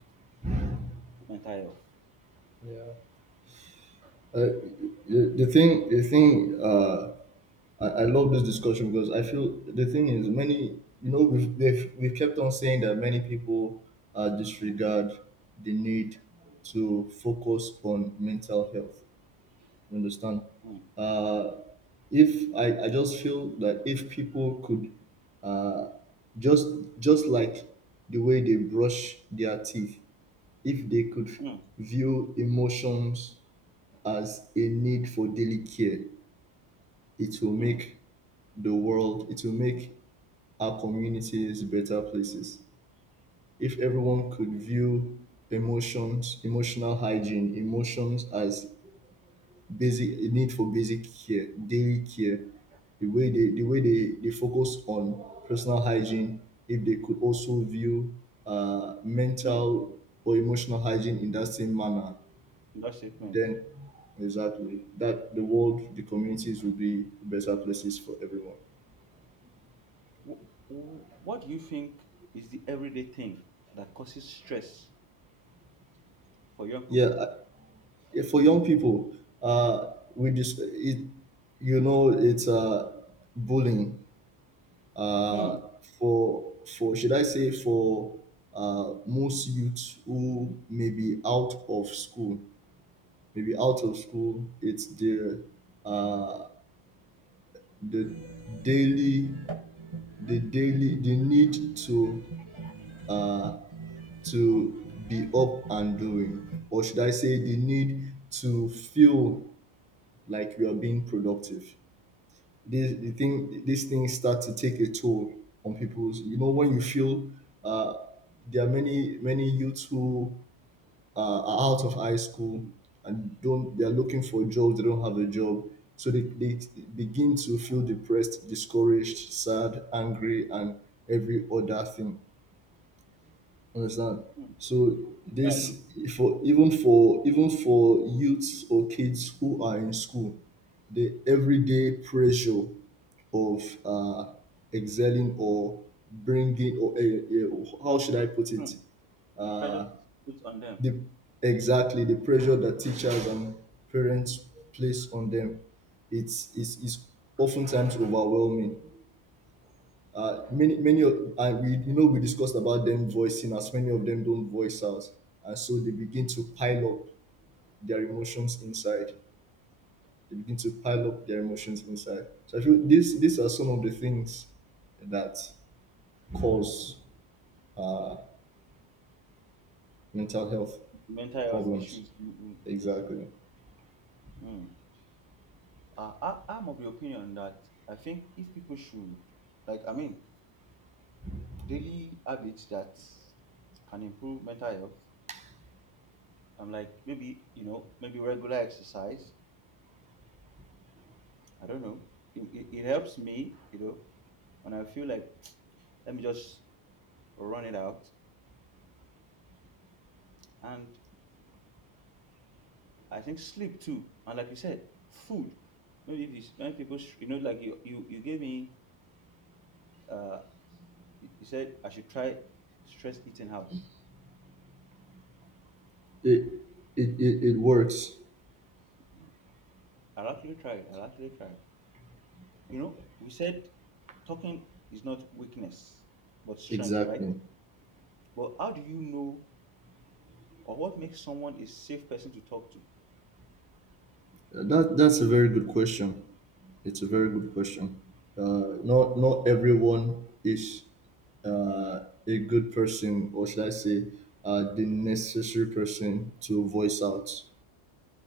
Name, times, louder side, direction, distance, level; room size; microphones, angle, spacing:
voice 1, 0.4-0.9 2.6-3.0 3.5-3.8 4.3-7.2 7.8-13.8 14.1-15.2 15.6-16.2 16.5-18.9 19.9-20.5 21.0-21.7 22.1-24.9 25.4-26.0 26.4-27.7 28.1-29.9 30.6-31.4 31.8-33.4 34.0-36.2 37.2-37.9 38.6-39.9 40.6-42.6 43.6-48.7 49.7-52.5 53.0-56.4 56.7-58.1 58.5-60.0 60.3-62.2 63.3-68.6 76.9-77.4 78.1-81.1 81.6-83.1 83.4-84.0 85.0-85.6 86.0-88.2 88.5-92.4 93.3-95.5 95.8-96.5 97.8-99.5 100.2-102.3 103.1-103.7 104.2-109.5 110.3-111.7 112.7-117.3 117.6-118.2 118.5-120.3 121.2-122.7 123.0-130.8 131.1-132.2 133.7-134.3 134.6-140.4 140.9-142.8 143.3-144.4 144.7-148.7 149.4-149.9 150.8-151.1 151.4-153.6 153.9-155.6 156.1-157.0 157.4-159.0 160.1-165.1 165.4-167.1 167.8-169.1 170.3-174.4 175.0-175.5 176.3-177.0 177.8-178.3 180.1-180.9 181.5-181.8 182.7-183.3 191.2-191.7 195.3-195.5 223.7-223.8 226.2-226.7 227.0-228.2 236.7-237.4 244.5-246.3 246.8-248.0 248.4-250.8 251.4-254.1 254.4-257.4, right 2 dB, 5° right, 0.7 m, -27 dB
voice 2, 1.3-1.8 4.0-4.1 20.6-20.8 31.4-31.6 37.6-37.8 59.4-59.7 62.7-63.4 66.6-66.7 70.2-70.4 70.7-71.9 72.3-73.4 73.7-74.9 76.6-77.1 78.0-78.2 85.3-85.6 122.5-122.7 134.4-134.5 135.4-135.7 148.5-148.8 149.4-149.8 150.3-150.8 160.4-160.6 181.1-182.6 184.4-184.7 186.0-187.5 187.9-189.2 189.7-190.2 191.6-193.3 193.9-194.9 196.6-199.3 201.6-202.0 202.4-204.0 204.6-205.5 206.1-206.6 207.4-208.0 210.6-210.9 213.1-214.8 215.1-215.5 216.1-218.7 220.1-220.4 221.4-222.4 222.9-223.7 229.1-229.3 230.2-231.6 232.7-232.9 233.2-233.6 234.3-234.6 234.9-236.0 236.4-237.2 238.4-239.4 240.6-242.8, right 4 dB, 75° right, 1.7 m, -38 dB
sound 1, 98.0-106.7, right 4 dB, 25° right, 1.6 m, -41 dB
13.5 x 7.5 x 4.4 m
omnidirectional pair, 1.3 m